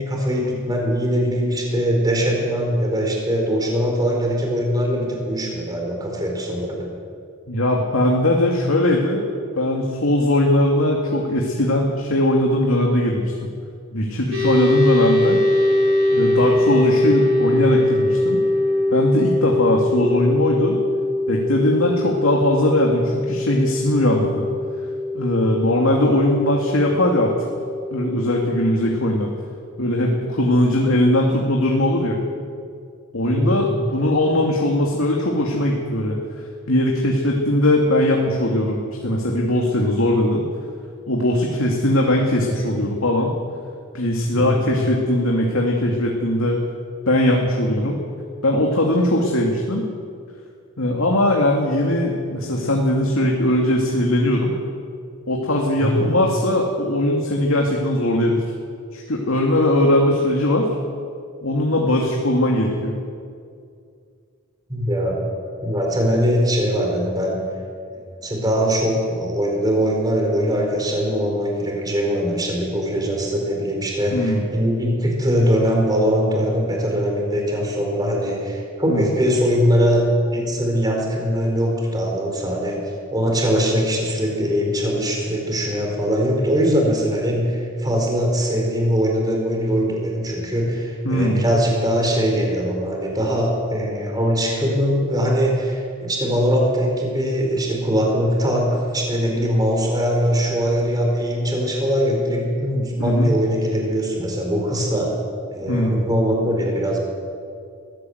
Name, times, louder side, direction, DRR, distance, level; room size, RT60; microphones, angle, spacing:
voice 1, 0.0-6.8 16.4-16.7 33.2-33.6 44.3-44.7 55.8-56.1 64.7-65.2 65.6-67.4 68.2-80.0 80.3-82.8 83.1-105.1 105.5-107.0, equal, 20° right, 0 dB, 4.5 m, -21 dB
voice 2, 7.5-9.2 9.6-13.5 13.9-15.4 16.1-18.4 18.9-20.8 21.3-24.4 25.1-27.3 27.9-29.3 29.8-32.2 33.1-36.2 36.7-40.4 41.1-43.3 43.9-46.6 47.1-48.0 48.4-49.9 50.8-54.5 55.3-58.4 58.9-60.7 61.4-63.0 74.1-74.4 78.9-79.1 91.0-91.4 103.0-103.3 105.7-106.1, left 1 dB, 85° left, 0 dB, 2.4 m, -20 dB
sound 1, 14.3-29.1, left 1 dB, 65° right, 6.1 m, -22 dB
22.0 x 15.5 x 8.0 m, 2.3 s
head